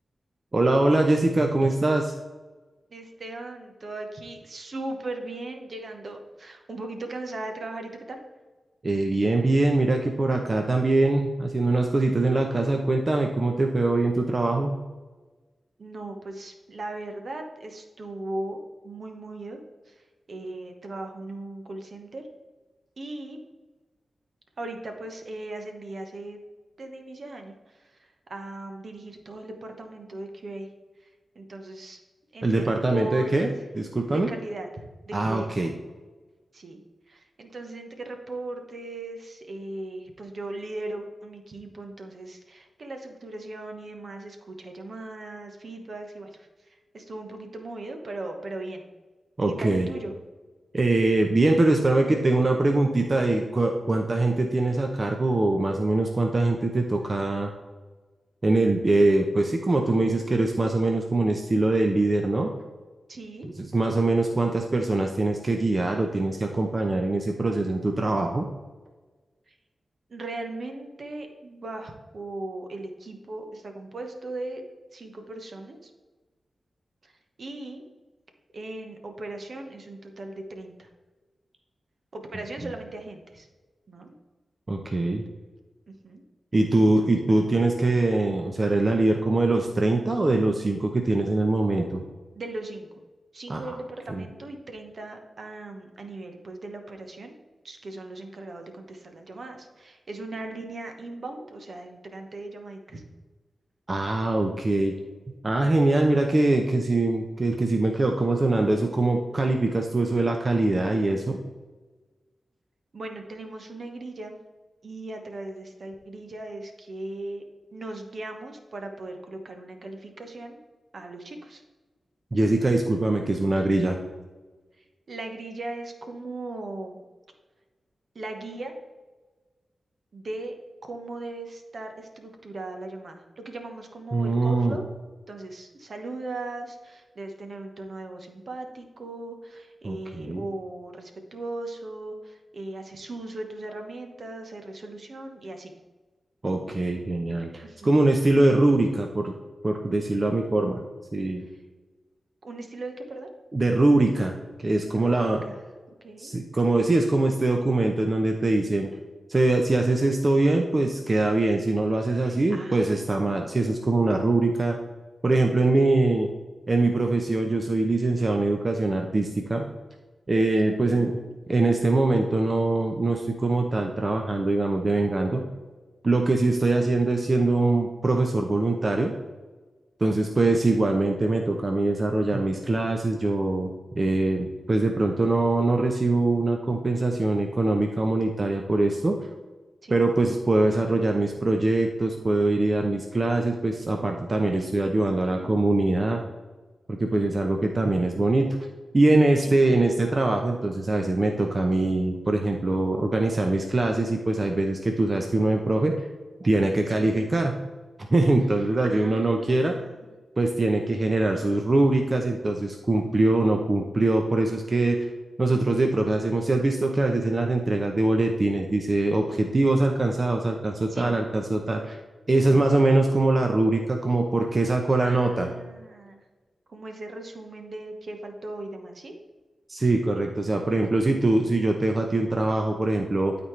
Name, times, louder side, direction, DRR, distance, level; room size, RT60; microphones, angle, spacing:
voice 1, 0.5-2.1 8.8-14.7 32.4-33.5 33.8-34.3 35.1-35.7 49.4-49.9 50.7-57.5 58.4-62.5 63.6-68.5 84.7-85.2 86.5-92.0 93.5-93.6 94.1-94.2 103.9-105.0 105.4-111.4 122.3-124.0 134.1-134.7 139.8-140.4 146.4-149.3 149.6-150.8 151.1-151.4 153.5-155.4 156.2-158.9 159.3-164.7 165.2-166.3 166.7-169.7 170.3-171.1 171.5-175.4 176.1-179.1 180.0-189.2 189.9-196.2 196.9-198.6 198.9-206.1 206.4-207.5 208.1-209.8 210.4-215.1 215.4-222.0 222.3-225.5 229.7-233.4, right 2 dB, 45° right, 3 dB, 0.8 m, -23 dB
voice 2, 2.9-8.2 15.8-22.3 23.0-23.4 24.6-26.4 26.8-30.7 31.0-31.1 31.3-32.0 32.3-33.5 34.1-35.5 36.5-36.8 37.1-48.8 49.4-50.1 63.1-63.5 69.5-69.6 70.1-74.6 74.9-75.9 77.0-77.1 77.4-77.8 78.5-80.9 82.1-83.5 83.9-84.1 85.9-86.2 87.0-87.1 92.3-92.9 93.3-97.4 97.6-103.0 112.9-114.4 114.8-117.4 117.7-120.6 120.9-121.6 124.8-127.0 128.1-128.7 130.1-130.5 130.8-134.9 135.3-145.7 147.6-148.0 152.4-153.3 154.9-155.6 156.0-156.4 162.2-163.5 170.6-171.4 176.2-176.4 180.4-180.8 189.8-190.0 195.1-195.6 199.4-200.0 206.9-207.1 208.6-210.1 220.9-221.2 225.0-226.2 226.7-229.1, right 2 dB, 65° right, 4 dB, 1.2 m, -38 dB
12.5 x 4.2 x 3.3 m, 1.3 s
cardioid pair, 45°, 0 cm